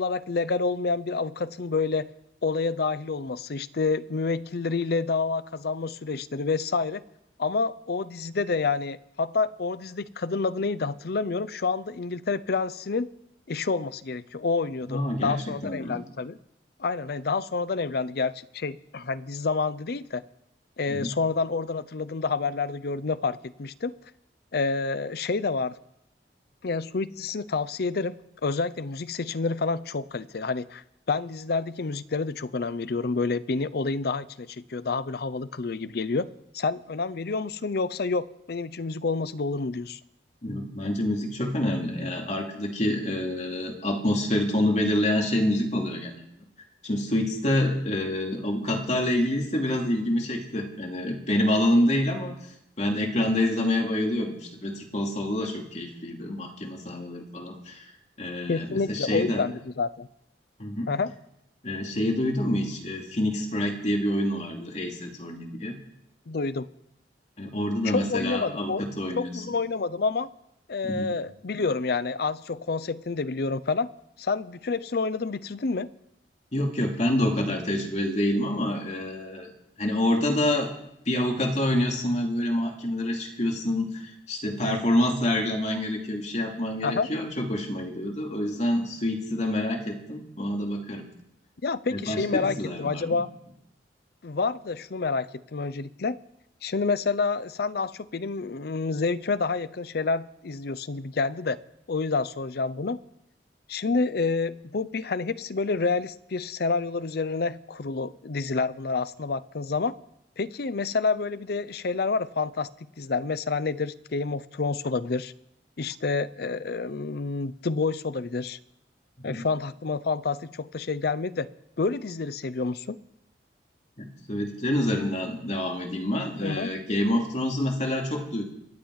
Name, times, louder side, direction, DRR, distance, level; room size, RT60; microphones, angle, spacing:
voice 1, 0.0-2.1 2.4-7.0 7.4-13.1 13.5-16.4 16.8-20.2 20.8-23.9 24.5-25.8 26.6-28.1 28.4-36.3 36.5-40.0 58.5-60.1 60.9-61.1 66.3-66.7 67.8-68.8 69.2-70.3 70.7-73.9 74.2-75.9 86.8-87.1 91.6-93.3 94.2-96.2 96.6-101.6 101.9-103.0 103.7-109.9 110.4-112.7 113.0-115.3 115.8-118.6 119.2-121.5 121.8-123.0 126.4-126.7, left 4 dB, 60° left, 16 dB, 0.6 m, -28 dB
voice 2, 14.9-16.0 20.9-21.1 40.4-46.3 46.8-52.3 52.8-57.9 58.2-59.5 60.6-60.9 61.6-65.8 67.4-69.4 70.8-71.1 76.5-79.5 79.8-80.7 81.1-91.0 91.9-93.2 119.2-119.4 124.0-128.4, left 1 dB, 40° left, 2 dB, 2.7 m, -27 dB
26.0 x 8.9 x 4.8 m, 0.79 s
head